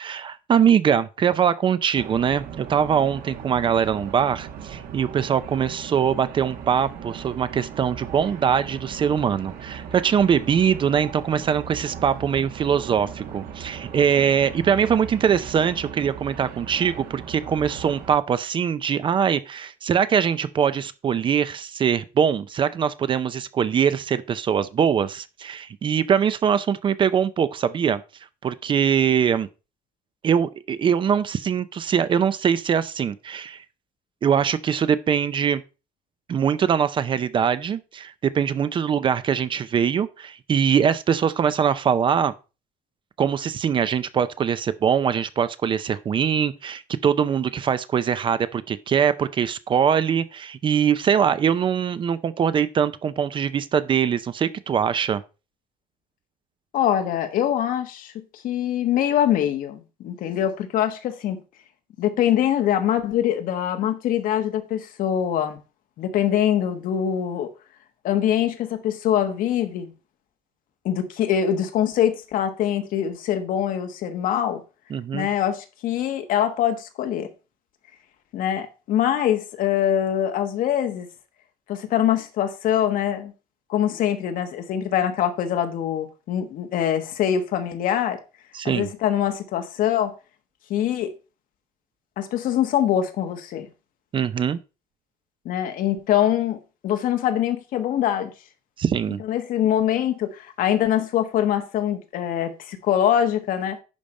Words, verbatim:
Amiga, queria falar contigo, né? Eu tava ontem com uma galera num bar e o pessoal começou a bater um papo sobre uma questão de bondade do ser humano. Já tinham bebido, né? Então começaram com esses papo meio filosófico. É, E pra mim foi muito interessante, eu queria comentar contigo, porque começou um papo assim de, ai, será que a gente pode escolher ser bom? Será que nós podemos escolher ser pessoas boas? E pra mim isso foi um assunto que me pegou um pouco, sabia? Porque eu, eu não sinto se, é- eu não sei se é assim. Eu acho que isso depende muito da nossa realidade, depende muito do lugar que a gente veio, e as pessoas começaram a falar como se sim, a gente pode escolher ser bom, a gente pode escolher ser ruim, que todo mundo que faz coisa errada é porque quer, porque escolhe, e sei lá, eu não, não concordei tanto com o ponto de vista deles, não sei o que tu acha. Olha, eu acho que meio a meio, entendeu? Porque eu acho que assim, dependendo da maduri da maturidade da pessoa, dependendo do ambiente que essa pessoa vive, e do que eh, dos conceitos que ela tem entre o ser bom e o ser mal, Uhum, né, eu acho que ela pode escolher, né. Mas, hã, às vezes, você está numa situação, né, como sempre, né, sempre vai naquela coisa lá do n eh, seio familiar, às vezes sim, você está numa situação que as pessoas não são boas com você, uhum, né, então você não sabe nem o que que é bondade. sim, Então nesse momento, ainda na sua formação, eh, psicológica, né,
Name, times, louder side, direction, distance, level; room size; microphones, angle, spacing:
voice 1, 0.0-28.0 28.4-29.5 30.2-33.6 34.2-35.6 36.3-42.3 43.2-55.2 74.9-75.3 88.5-88.9 94.1-94.6 98.8-99.2, right 8 dB, 35° right, 0.5 m, -22 dB
sound 1, 2.0-18.2, right 8 dB, 75° right, 1.6 m, -38 dB
voice 2, 56.7-61.4 62.0-65.6 66.0-67.5 68.0-69.9 70.8-74.6 75.1-77.3 78.3-81.1 81.7-83.3 83.7-88.2 88.6-90.2 90.7-91.1 92.2-93.7 95.4-98.3 99.2-103.8, left 10 dB, 65° left, 1.4 m, -23 dB
10.5 x 5.1 x 4.2 m
cardioid pair, 165°, 15 cm